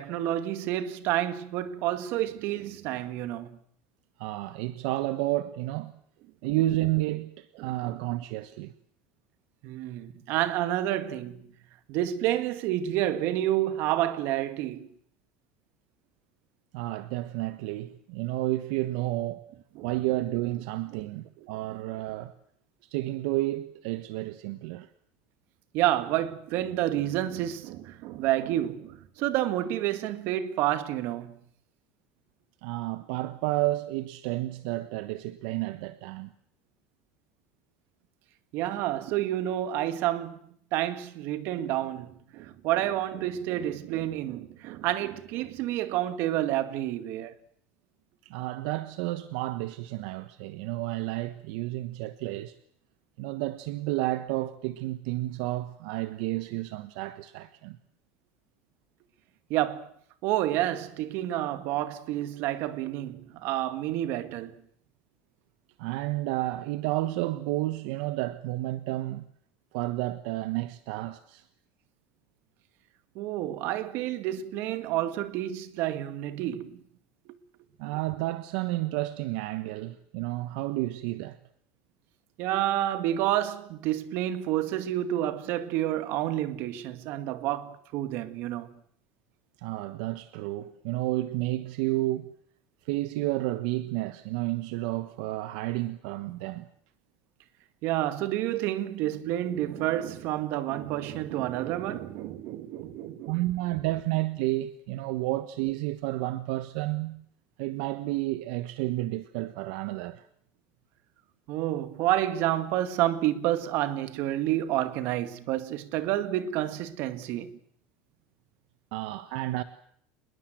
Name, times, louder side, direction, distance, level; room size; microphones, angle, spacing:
voice 1, 0.0-3.6 6.4-6.5 7.6-8.0 9.6-11.5 11.9-14.9 19.8-19.9 20.9-21.1 25.7-31.4 38.5-40.4 40.7-47.3 59.5-59.9 60.2-64.6 73.2-76.8 82.4-88.8 97.8-103.4 111.5-117.6, right 13 dB, 55° right, 2.0 m, -29 dB
voice 2, 4.2-5.9 6.4-8.7 16.7-19.4 19.8-22.3 22.9-24.9 32.6-36.3 48.2-52.5 53.2-57.8 65.8-69.3 69.7-71.4 77.8-81.4 89.6-92.3 92.8-96.7 103.3-107.2 107.6-110.2 118.9-119.6, right 17 dB, 75° right, 1.2 m, -31 dB
26.5 x 21.0 x 7.8 m
cardioid pair, 155°, 5 cm